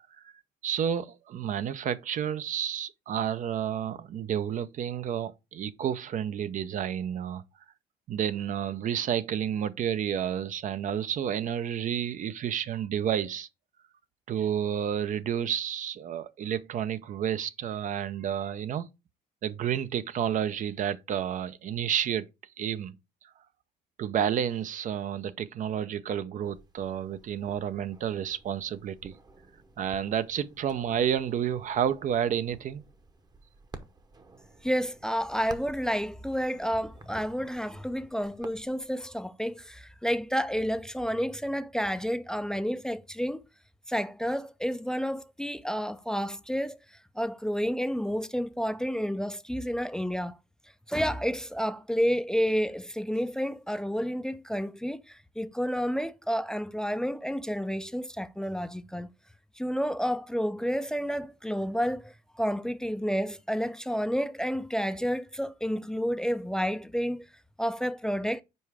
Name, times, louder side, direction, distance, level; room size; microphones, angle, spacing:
voice 1, 0.6-7.4 8.1-13.5 14.3-18.9 19.4-22.3 22.6-22.9 24.0-29.2 29.8-32.8, right 9 dB, 50° right, 0.5 m, -30 dB
sound 1, 26.4-38.9, right 3 dB, 25° right, 0.9 m, -52 dB
voice 2, 34.6-43.4 43.9-46.8 47.2-50.4 50.9-59.1 59.6-67.3 67.6-68.4, equal, 5° left, 0.4 m, -30 dB
5.4 x 4.6 x 4.7 m
cardioid pair, 110°, 17 cm